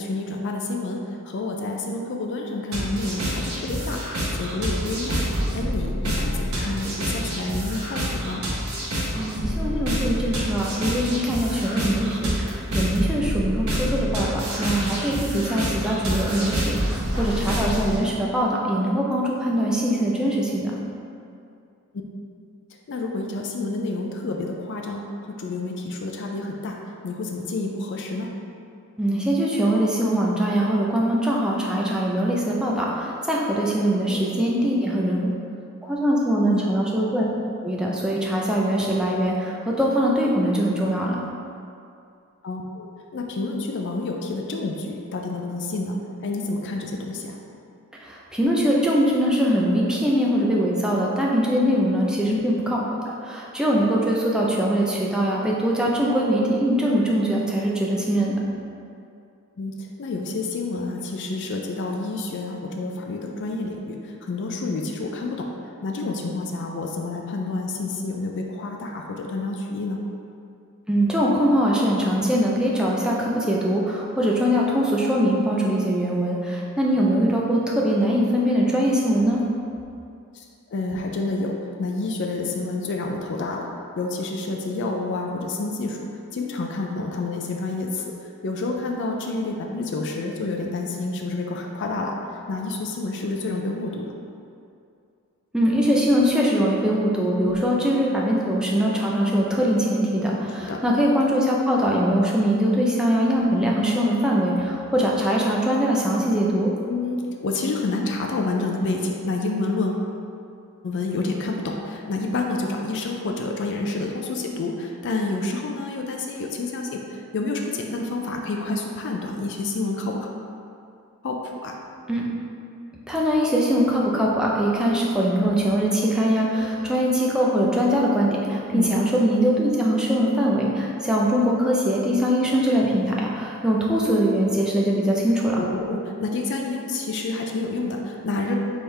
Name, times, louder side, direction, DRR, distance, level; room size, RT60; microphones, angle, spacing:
voice 1, 0.0-4.0 4.4-5.2 5.5-8.4 15.5-15.8 22.9-25.0 25.4-26.8 27.0-28.3 34.0-34.2 36.5-36.7 42.4-46.0 46.2-47.4 52.3-52.4 59.6-65.5 65.8-70.0 80.3-80.4 80.7-83.7 84.0-86.1 86.3-88.0 88.4-94.1 97.4-97.6 100.6-100.8 106.9-110.0 110.8-120.2 121.2-121.8 126.5-126.7 128.7-129.0 135.6-138.6, left 3 dB, 55° left, 1 dB, 0.4 m, -29 dB
sound 1, 2.7-18.0, equal, 80° right, 1.1 m, -27 dB
voice 2, 9.2-20.8 29.0-35.3 35.8-37.2 37.6-41.2 48.0-58.4 70.9-79.4 95.5-106.7 122.1-122.2 123.1-135.6, equal, 5° right, -4 dB, 0.5 m, -22 dB
4.4 x 3.5 x 3.3 m, 2.5 s
head